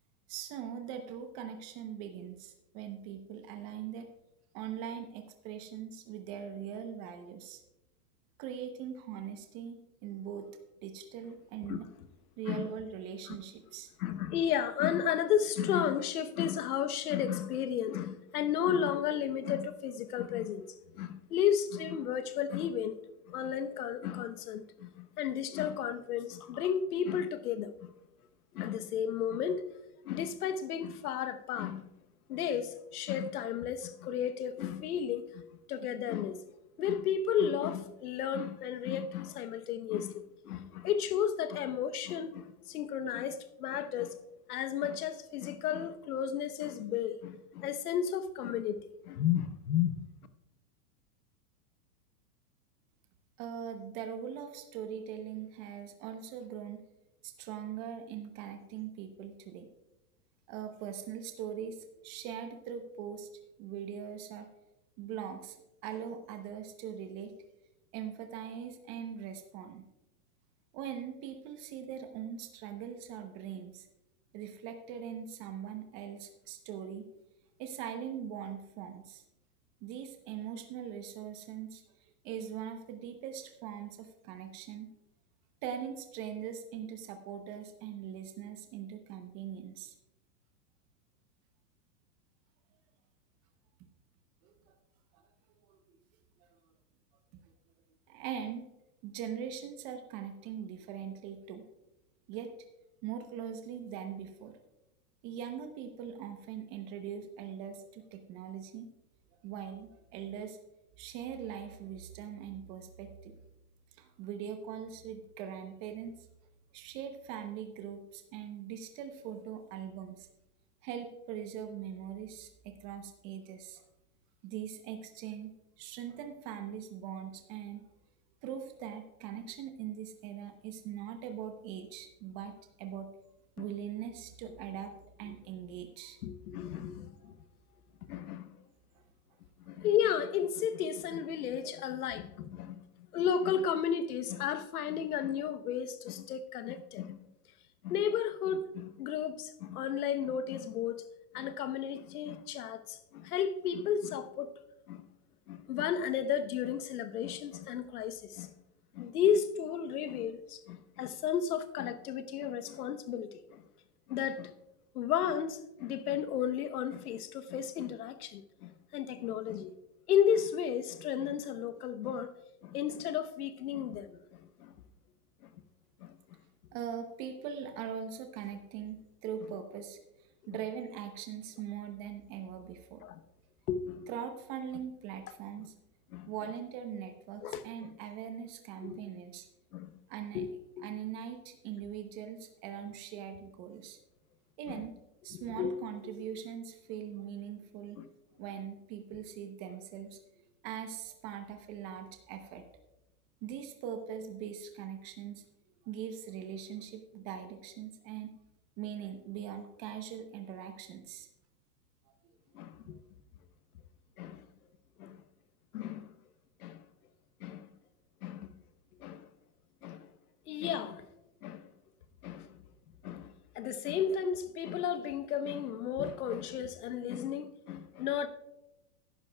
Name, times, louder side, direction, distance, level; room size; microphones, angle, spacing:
voice 1, 0.3-4.1 4.5-7.6 8.4-10.5 10.8-11.9 12.4-13.9 53.4-56.8 57.2-59.7 60.5-63.3 63.6-64.5 65.0-65.6 65.8-67.3 67.9-69.9 70.7-73.9 74.3-77.1 77.6-79.2 79.8-81.8 82.2-84.9 85.6-89.9 94.4-94.5 95.1-95.2 95.7-95.8 98.1-98.7 99.0-101.6 102.3-102.5 103.0-104.5 105.2-108.9 109.4-110.6 111.0-113.4 113.9-116.1 116.7-120.3 120.8-123.8 124.4-127.9 128.4-133.1 133.6-136.2 137.2-137.3 176.7-180.0 180.5-183.0 184.1-185.7 186.3-189.5 190.1-190.5 190.8-194.0 194.6-194.9 195.2-198.0 198.4-200.2 200.6-202.6 203.4-205.4 205.8-208.3 208.8-211.3, right 9 dB, 30° right, 0.8 m, -41 dB
voice 2, 14.0-20.7 20.9-23.0 23.3-27.9 28.5-29.6 30.0-31.8 32.3-35.4 35.7-36.4 36.8-44.2 44.5-50.0 133.6-133.7 136.2-137.3 138.1-138.5 139.7-142.8 143.1-147.2 147.8-151.0 151.3-154.5 154.9-155.1 155.5-158.5 158.9-163.6 164.1-164.5 164.9-169.7 170.1-172.3 172.6-174.7 176.0-176.2 183.0-183.2 183.7-184.1 186.1-186.3 187.4-187.6 188.8-189.0 189.7-189.9 190.3-190.5 190.8-190.9 194.7-194.8 195.3-195.7 198.0-198.1 212.5-213.0 214.2-214.4 215.0-215.2 215.7-216.1 216.6-216.8 217.4-217.7 218.2-218.5 219.0-219.2 219.8-220.1 220.5-221.0 221.4-221.7 222.2-222.5 223.0-228.3, left 8 dB, 70° left, 1.0 m, -33 dB
14.0 x 11.5 x 2.3 m
supercardioid pair, 150°, 47 cm